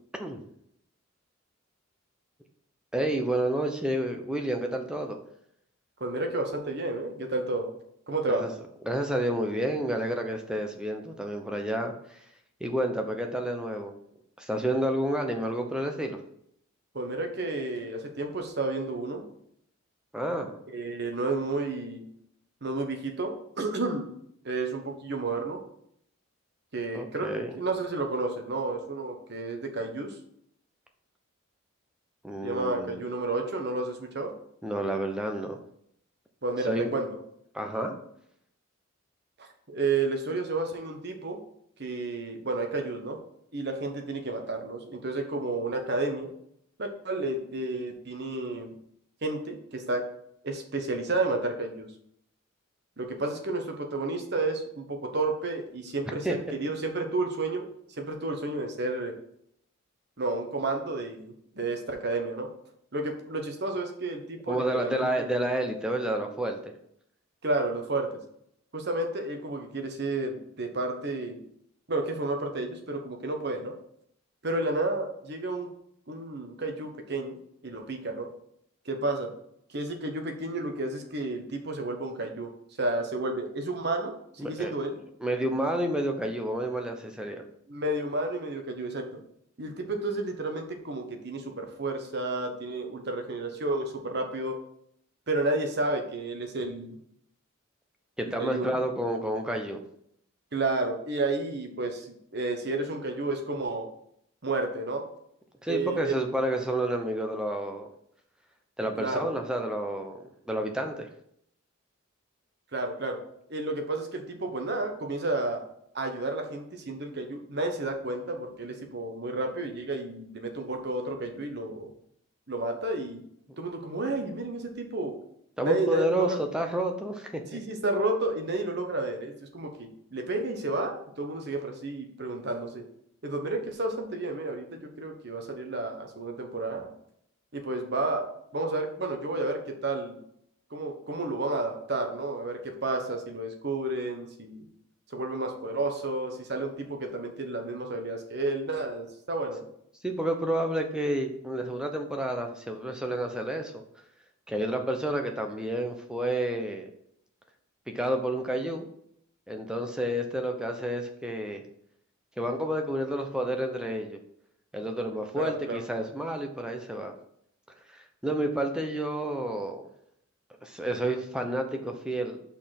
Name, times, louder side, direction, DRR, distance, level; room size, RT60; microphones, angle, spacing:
voice 1, 2.9-5.2 8.3-8.5 8.8-11.9 12.6-13.9 14.4-16.2 20.1-20.5 26.9-27.5 32.2-33.0 34.6-35.6 36.7-36.9 37.5-38.0 56.2-56.5 64.5-66.6 84.4-84.7 85.2-87.4 98.2-99.8 105.6-107.9 108.8-111.1 125.6-126.3 126.5-127.6 150.0-153.7 154.5-156.9 157.9-158.9 159.5-161.6 162.4-164.2 164.7-167.1 168.2-169.8 170.6-172.4, right 1 dB, 5° right, 3 dB, 0.8 m, -30 dB
voice 2, 6.0-7.7 8.1-8.4 16.9-19.3 20.7-22.0 22.6-24.1 24.4-25.6 26.7-27.3 27.5-30.1 32.4-34.3 36.4-37.1 39.4-41.4 41.8-43.2 43.5-46.3 46.8-48.7 49.2-50.0 50.4-51.9 53.0-57.6 58.0-59.1 60.2-62.5 62.9-65.3 67.4-68.1 68.7-71.4 71.9-73.7 74.4-75.7 76.1-78.3 78.8-79.3 79.7-82.5 82.8-85.0 87.7-89.2 89.6-94.6 95.3-97.0 98.3-98.8 100.5-103.9 104.4-105.0 105.7-106.2 109.0-109.3 112.7-113.2 113.5-115.6 115.9-121.9 122.5-123.2 123.6-125.1 125.6-126.4 127.5-132.8 133.2-136.9 137.5-138.2 138.5-140.2 140.7-144.6 145.1-149.7 165.4-165.8, right 2 dB, 50° right, 4 dB, 1.1 m, -31 dB
5.7 x 4.3 x 5.9 m, 0.70 s
head